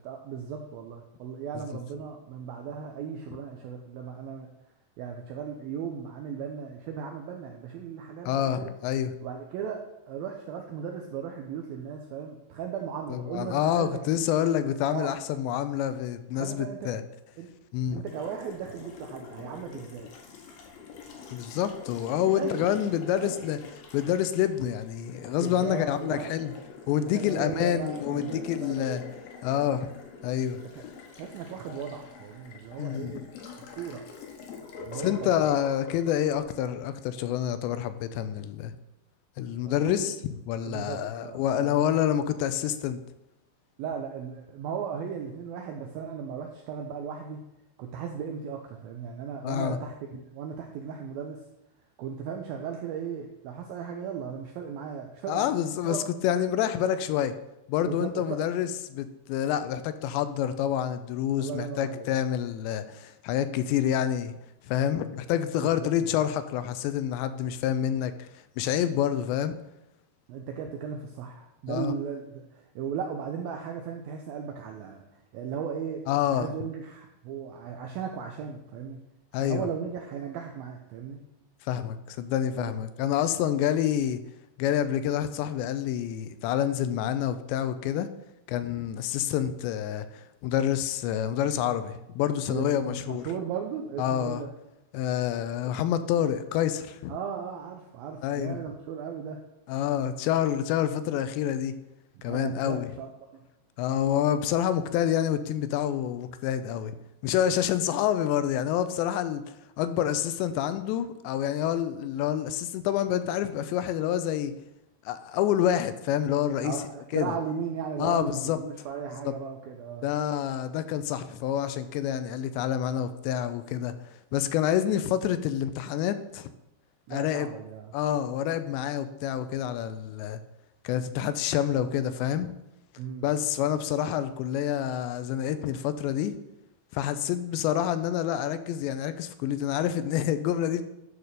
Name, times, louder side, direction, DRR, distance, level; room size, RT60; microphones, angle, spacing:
voice 1, 0.0-4.5 5.0-8.7 9.2-13.9 14.9-15.1 16.3-16.9 17.4-17.5 17.9-20.1 22.3-22.5 23.1-23.4 25.3-26.3 27.1-29.1 30.7-30.8 31.2-33.3 33.6-34.0 34.8-35.4 39.6-40.1 40.7-41.9 43.8-47.4 47.8-51.4 52.0-55.5 55.8-56.0 56.4-56.5 57.9-58.4 61.4-62.1 65.6-65.7 66.0-66.2 70.3-75.0 75.3-76.1 76.3-79.0 79.4-81.2 82.6-82.7 92.5-94.5 97.1-99.4 102.2-103.1 116.6-120.1 127.1-127.9 133.0-133.3, right 7 dB, 85° right, 3 dB, 2.1 m, -36 dB
voice 2, 8.2-9.1 13.1-17.0 17.7-18.0 21.3-23.6 23.9-26.5 26.9-29.0 29.4-29.9 30.2-30.6 32.8-33.2 34.9-38.7 39.4-43.0 49.4-49.8 55.3-56.0 56.2-57.4 57.7-64.3 64.7-68.3 68.6-69.6 71.7-71.9 76.1-76.5 79.3-79.7 81.7-84.2 84.6-88.1 88.5-93.2 94.0-94.4 94.9-97.2 98.2-98.6 99.7-101.7 102.2-102.9 103.8-106.9 107.2-109.4 109.8-114.5 115.1-116.8 117.1-117.3 118.0-118.6 119.3-119.4 120.0-123.9 124.3-126.5 127.1-127.5 127.9-130.4 130.8-132.5 133.2-136.3 136.9-140.8, left 10 dB, 85° left, 11 dB, 2.8 m, -27 dB
Water tap faucet, 18.1-37.2, left 5 dB, 65° left, 2.9 m, -46 dB
11.0 x 4.2 x 6.5 m, 0.90 s
omnidirectional pair, 5.1 m